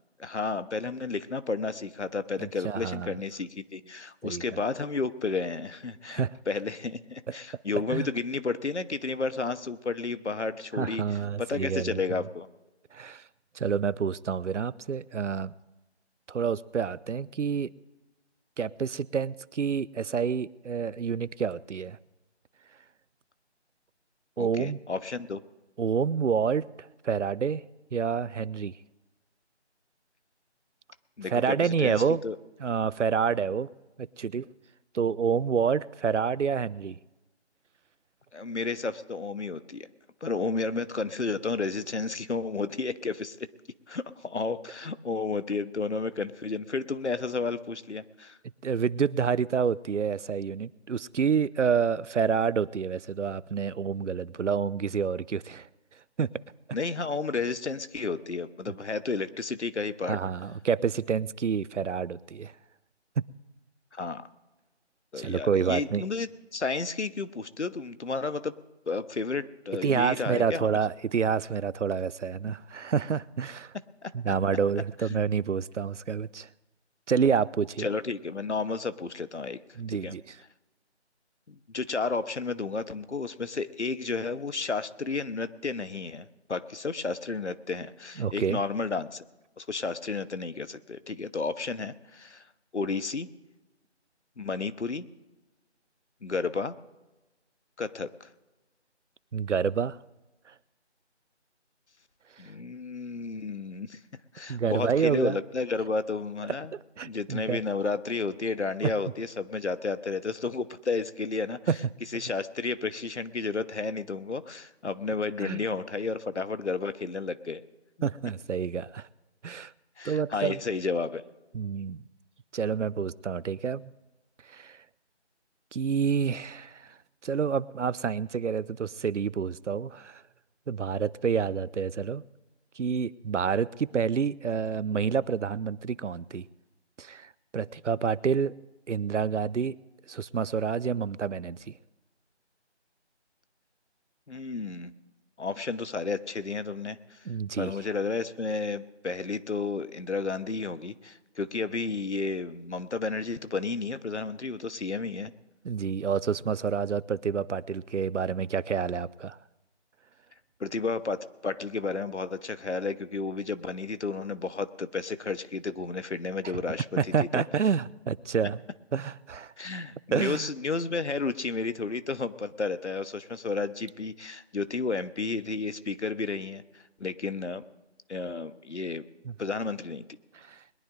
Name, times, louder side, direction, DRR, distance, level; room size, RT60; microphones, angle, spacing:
voice 1, 0.2-12.5 24.4-25.4 31.2-32.0 32.2-32.3 38.3-39.9 40.2-43.5 43.9-48.4 56.7-60.2 63.9-64.2 65.1-68.5 68.9-70.7 74.0-74.3 75.1-75.2 77.8-79.6 79.9-80.1 81.5-89.2 89.6-92.4 92.7-93.3 94.4-95.1 96.2-96.7 97.8-98.3 102.4-104.0 104.3-106.7 107.0-111.6 112.1-117.6 120.0-121.2 144.3-144.9 145.4-147.2 147.6-155.3 160.6-167.4 169.6-177.6 178.1-179.1 179.4-180.1, left 4 dB, 70° left, 12 dB, 0.9 m, -32 dB
voice 2, 2.4-3.2 4.2-4.6 6.1-6.4 7.3-7.4 7.9-8.1 10.7-12.2 12.9-13.2 13.6-15.5 16.3-17.7 18.6-22.0 24.4-24.8 25.8-27.6 27.9-28.7 31.3-32.2 32.6-33.7 34.0-34.5 34.9-37.0 48.6-55.7 56.2-56.3 60.1-62.5 65.2-66.0 69.8-73.7 74.1-76.5 77.1-77.9 79.8-80.4 88.2-88.6 99.3-100.0 104.5-105.4 106.7-107.6 108.8-108.9 111.7-111.8 115.4-115.6 118.0-119.1 119.4-119.7 120.0-120.6 121.5-122.0 122.5-123.9 124.5-124.8 125.7-126.9 127.2-130.2 130.7-132.2 132.8-136.5 137.0-138.5 138.9-139.8 140.1-141.8 147.3-147.7 155.6-159.4 167.0-168.6 168.9-169.5 170.1-170.5 179.3-179.4 180.3-180.6, right 6 dB, 80° right, 20 dB, 0.6 m, -28 dB
21.5 x 10.5 x 3.8 m, 1.1 s
figure-of-eight pair, 180°, 35 cm